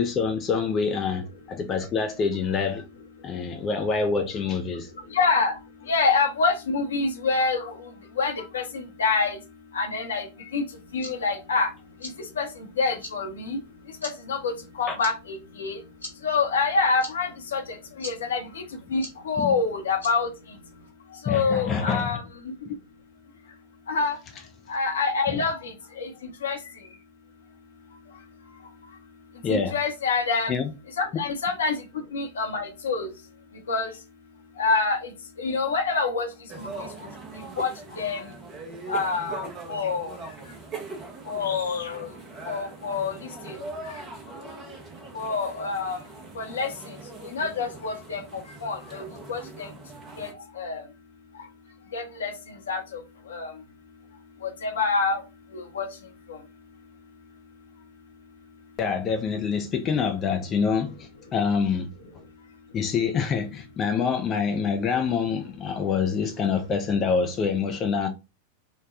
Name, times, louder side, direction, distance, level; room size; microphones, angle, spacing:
voice 1, 0.0-2.8 3.2-4.9 14.9-15.0 19.4-19.5 21.3-22.2 22.7-22.8 25.3-25.4 29.4-29.8 30.5-30.7 58.8-61.9 62.7-68.1, left 5 dB, 30° left, 0.5 m, -26 dB
voice 2, 5.1-5.5 5.9-7.7 8.2-9.4 9.7-10.3 10.5-10.6 10.9-11.7 12.4-13.6 14.0-15.8 16.2-17.6 18.0-18.4 18.9-20.3 21.2-22.2 23.9-24.2 24.7-25.7 26.0-26.6 29.5-30.5 31.0-31.8 32.1-33.1 33.7-33.9 34.6-35.1 35.4-36.3 36.6-36.7 37.6-38.2 38.9-40.1 41.3-42.1 42.5-43.6 45.1-46.0 46.4-46.9 47.3-48.2 48.6-49.7 50.2-50.3 50.6-50.8 51.9-52.3 52.7-53.0 53.3-53.5 54.6-55.2 55.5-55.9 56.3-56.4, left 4 dB, 65° left, 0.8 m, -26 dB
sound 1, 10.7-20.9, left 1 dB, 85° left, 1.4 m, -46 dB
sound 2, 36.5-50.3, right 3 dB, 25° right, 0.9 m, -41 dB
3.2 x 2.2 x 3.6 m
figure-of-eight pair, 90°, 0 cm